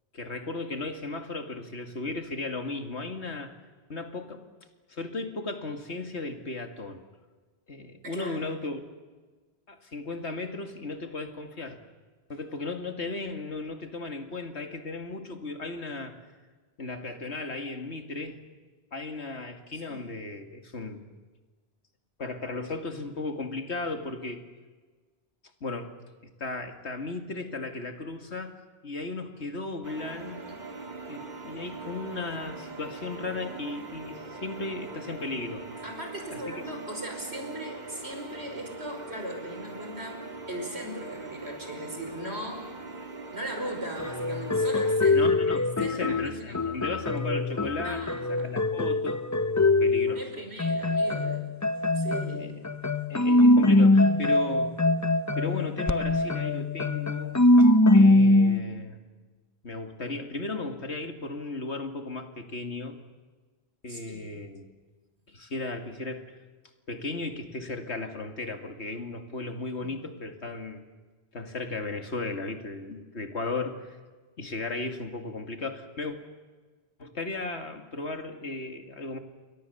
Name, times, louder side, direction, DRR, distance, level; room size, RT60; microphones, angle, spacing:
voice 1, 0.1-3.5 3.9-4.4 4.9-7.0 7.7-8.8 9.7-11.8 12.3-16.2 16.8-18.4 18.9-21.1 22.2-24.4 25.6-25.9 26.2-28.5 28.8-30.4 31.0-35.7 36.3-36.6 45.1-49.2 49.8-50.2 50.8-50.9 52.4-52.6 53.1-54.7 55.4-57.4 57.9-59.0 59.6-63.0 63.8-64.7 65.3-66.2 66.9-70.8 71.3-74.0 74.4-76.2 77.0-79.2, left 3 dB, 85° left, 6 dB, 2.6 m, -35 dB
voice 2, 8.0-8.4 19.7-20.0 30.5-30.6 35.8-40.2 40.5-42.7 43.3-45.2 45.5-46.6 47.8-48.7 50.1-51.5 51.9-52.5 58.2-58.8 63.9-64.4 69.8-70.0, right 1 dB, 75° right, 3 dB, 5.5 m, -39 dB
sound 1, 29.8-45.0, right 3 dB, 40° right, 2.0 m, -41 dB
sound 2, 44.0-50.2 50.6-58.6, left 2 dB, 20° left, 0.7 m, -23 dB
29.0 x 22.5 x 7.0 m, 1.3 s
omnidirectional pair, 1.1 m